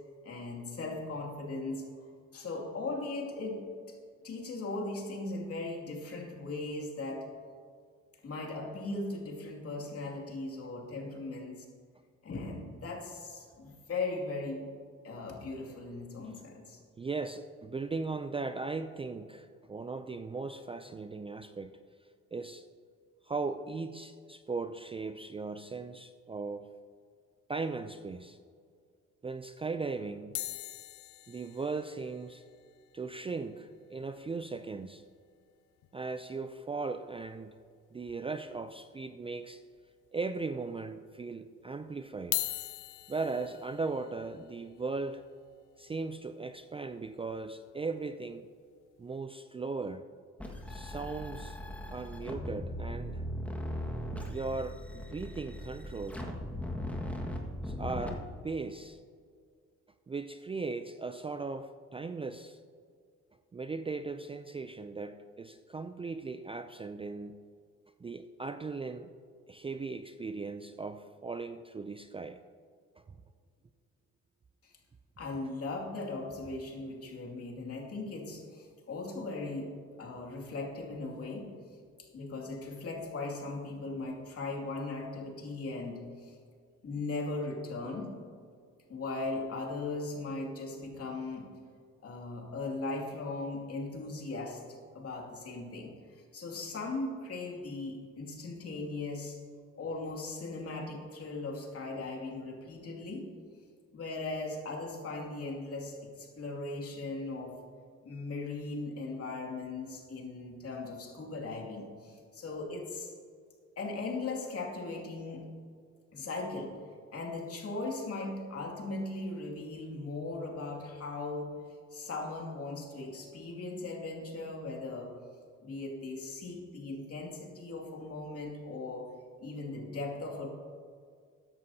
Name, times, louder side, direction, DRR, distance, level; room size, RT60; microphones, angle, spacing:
voice 1, 0.2-1.8 2.3-3.6 4.2-7.3 8.2-11.6 12.2-14.6 15.0-16.8 74.6-74.7 75.2-79.7 80.0-81.5 82.0-86.4 86.8-88.1 88.9-91.5 92.0-94.6 94.9-99.4 99.7-103.3 103.9-107.6 108.0-113.1 113.8-115.5 116.1-116.7 117.1-121.5 121.9-125.1 125.6-129.1 129.4-130.5, left 3 dB, 50° left, 0 dB, 2.5 m, -38 dB
voice 2, 17.0-21.8 22.3-22.7 23.2-26.7 27.5-28.4 29.2-30.4 31.3-32.4 32.9-35.0 35.9-37.6 37.9-39.6 40.1-42.4 43.1-45.2 45.8-48.5 49.0-50.1 50.7-51.6 51.9-53.2 54.3-56.2 57.6-59.0 60.1-62.6 63.5-67.4 68.0-69.1 69.5-72.4, right 4 dB, 20° right, 9 dB, 0.4 m, -38 dB
sound 1, 30.3-34.7 35.0-35.1 35.2-35.4 35.8-35.9 37.3-37.4 38.1-38.6 39.1-39.2 40.1-40.2 42.1-48.2 48.8-49.0, left 16 dB, 80° left, 0.5 m, -42 dB
sound 2, 50.4-58.1, equal, 5° left, 1.7 m, -39 dB
14.5 x 10.5 x 2.8 m, 2.1 s
cardioid pair, 90°, 30 cm